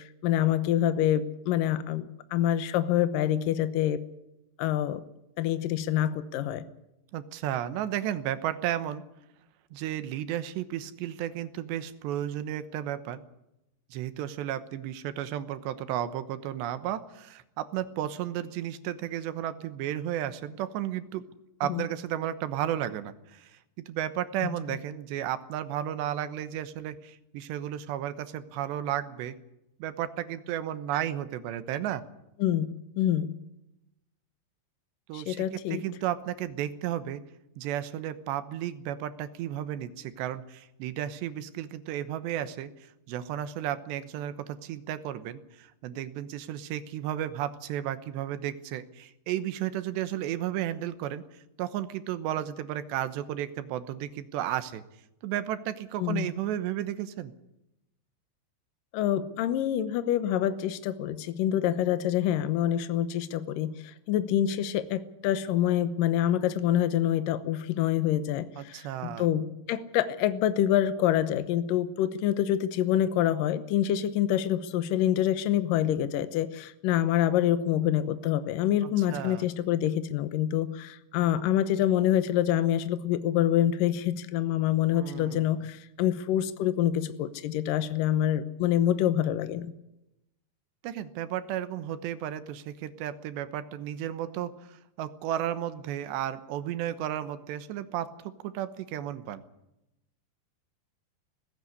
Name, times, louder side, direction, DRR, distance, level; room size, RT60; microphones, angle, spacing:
voice 1, 0.0-4.0 4.6-5.0 5.4-6.6 21.7-21.8 32.4-33.3 35.1-35.8 56.0-56.3 58.9-89.7, left 11 dB, 85° left, 12 dB, 1.9 m, -26 dB
voice 2, 7.1-9.0 9.7-13.2 13.9-21.3 21.6-29.4 29.8-32.0 35.1-37.2 37.6-42.7 43.1-54.8 55.2-57.3 68.6-69.3 78.8-79.5 84.9-85.7 90.8-99.4, right 11 dB, 75° right, 13 dB, 3.2 m, -33 dB
18.5 x 16.0 x 9.8 m, 0.87 s
omnidirectional pair, 5.3 m